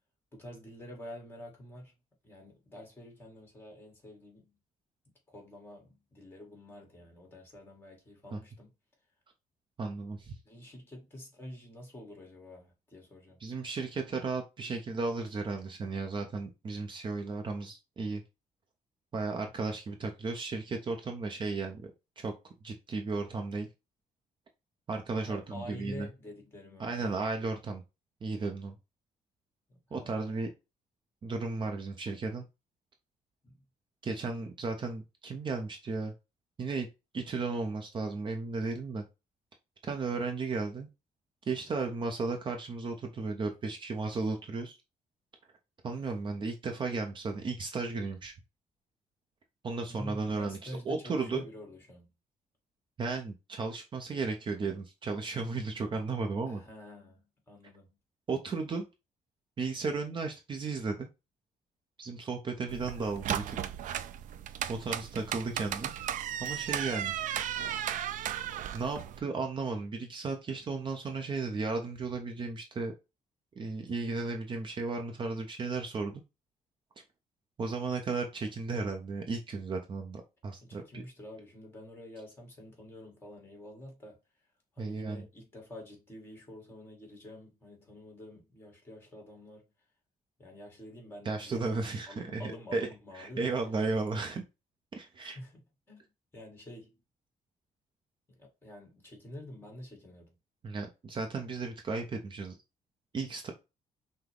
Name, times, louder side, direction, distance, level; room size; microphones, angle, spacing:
voice 1, 0.3-1.9 2.2-4.5 5.3-8.7 10.5-13.4 25.3-27.0 29.7-30.3 33.4-33.6 49.9-52.1 56.5-57.9 80.6-84.2 84.7-89.6 90.4-91.7 92.1-93.5 95.2-95.6 95.9-96.1 96.3-97.0 98.4-100.4, left 1 dB, 15° left, 2.0 m, -48 dB
voice 2, 9.8-10.3 13.4-18.2 19.1-21.9 22.2-22.3 22.6-23.7 24.9-26.1 26.8-27.8 28.2-28.8 29.9-30.5 31.2-32.4 34.0-36.1 36.6-36.9 37.1-39.0 39.8-40.9 41.5-44.8 45.8-48.3 49.6-51.4 53.0-56.6 58.3-58.8 59.6-61.1 62.0-63.6 64.7-65.9 66.4-67.1 68.7-72.9 73.6-76.2 77.6-81.0 84.8-85.3 91.2-92.9 93.1-94.4 95.0-95.4 100.6-102.6 103.1-103.5, right 4 dB, 35° right, 0.7 m, -34 dB
sound 1, 62.7-69.2, right 10 dB, 70° right, 0.4 m, -35 dB
5.9 x 2.2 x 3.5 m
cardioid pair, 135°, 14 cm